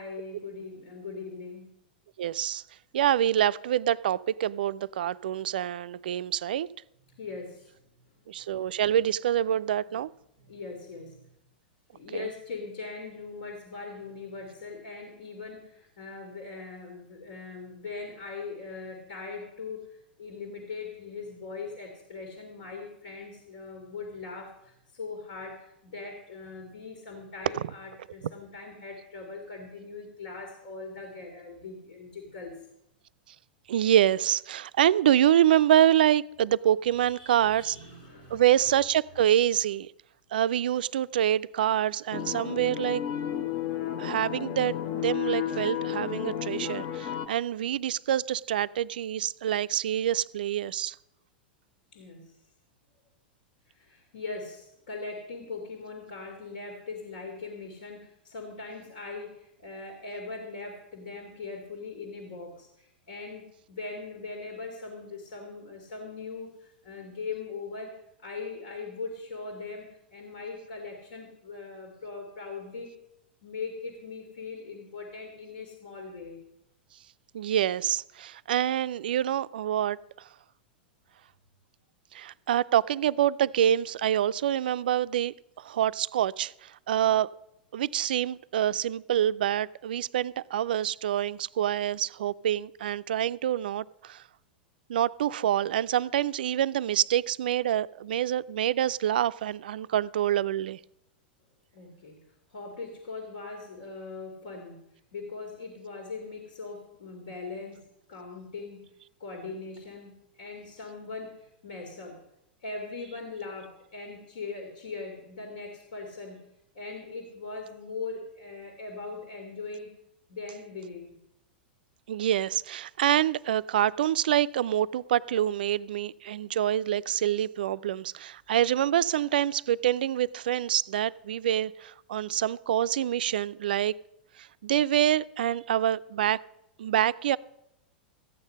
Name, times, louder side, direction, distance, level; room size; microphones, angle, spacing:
voice 1, 0.0-1.7 7.2-7.7 9.9-10.0 10.4-11.3 11.9-32.7 36.8-38.7 51.9-52.3 53.7-72.9 73.4-76.4 101.7-102.2 102.5-104.8 105.1-108.9 109.2-112.2 112.6-116.5 116.7-119.9 120.3-121.1, left 4 dB, 70° left, 2.1 m, -40 dB
voice 2, 2.2-2.6 2.9-6.7 8.3-10.1 33.7-37.8 38.3-39.9 40.3-43.0 44.0-50.9 77.3-80.0 82.1-87.3 87.7-94.2 94.9-100.8 122.1-133.9 134.6-136.4 136.8-137.4, right 11 dB, 65° right, 0.3 m, -26 dB
sound 1, 42.1-47.3, left 11 dB, 45° left, 0.8 m, -32 dB
14.0 x 8.8 x 5.4 m
figure-of-eight pair, 95°, 5 cm